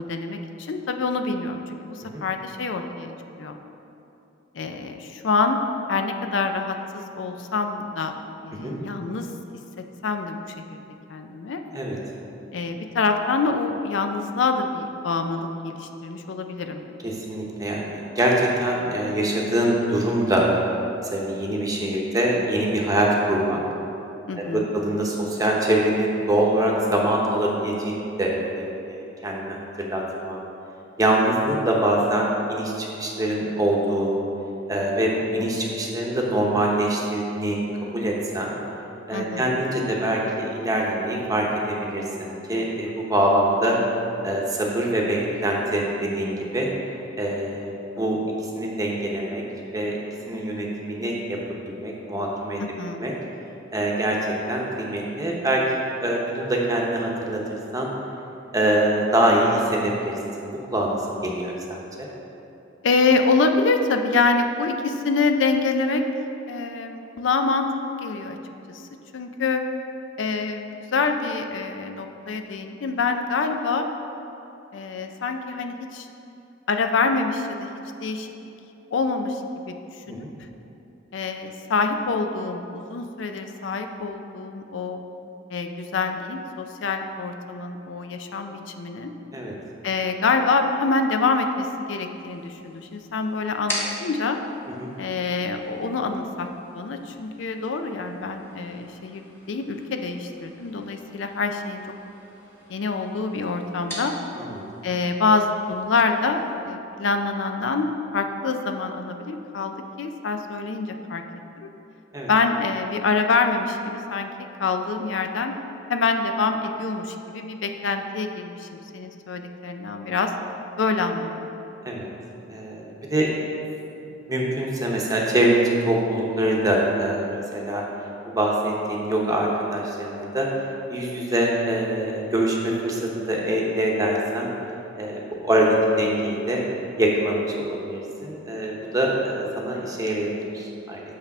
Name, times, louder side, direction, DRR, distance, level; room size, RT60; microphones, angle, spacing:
voice 1, 0.0-3.1 3.4-3.6 4.5-5.6 5.9-8.1 8.4-9.3 10.0-10.8 11.1-11.6 12.5-16.8 24.3-24.7 39.1-39.6 52.6-53.0 62.8-66.0 66.5-68.4 68.7-68.8 69.1-69.6 70.2-73.9 74.7-76.1 76.7-77.7 78.0-78.3 78.9-79.8 80.1-80.2 81.1-85.0 85.5-89.1 89.8-94.4 95.0-101.8 102.7-104.1 104.8-111.2 111.6-111.7 112.3-114.3 114.6-115.5 115.9-120.3 120.8-121.5, left 4 dB, 70° left, 6 dB, 0.4 m, -26 dB
voice 2, 17.0-20.5 21.1-23.6 24.4-30.5 31.0-34.2 34.7-38.5 39.1-43.8 44.2-46.7 47.2-48.2 48.5-49.4 49.7-50.0 50.3-51.4 51.6-52.6 53.0-53.1 53.7-54.2 54.5-55.6 56.0-57.9 58.5-62.1 80.1-80.3 89.3-89.5 94.8-94.9 104.4-104.9 112.1-112.3 121.8-122.1 122.5-123.3 124.3-127.8 128.2-130.5 130.9-134.5 135.0-136.6 137.0-141.0, right 1 dB, 20° right, -2 dB, 0.9 m, -24 dB
sound 1, 92.1-106.5, equal, 15° left, 1.2 m, -41 dB
8.3 x 3.4 x 5.9 m, 2.8 s
head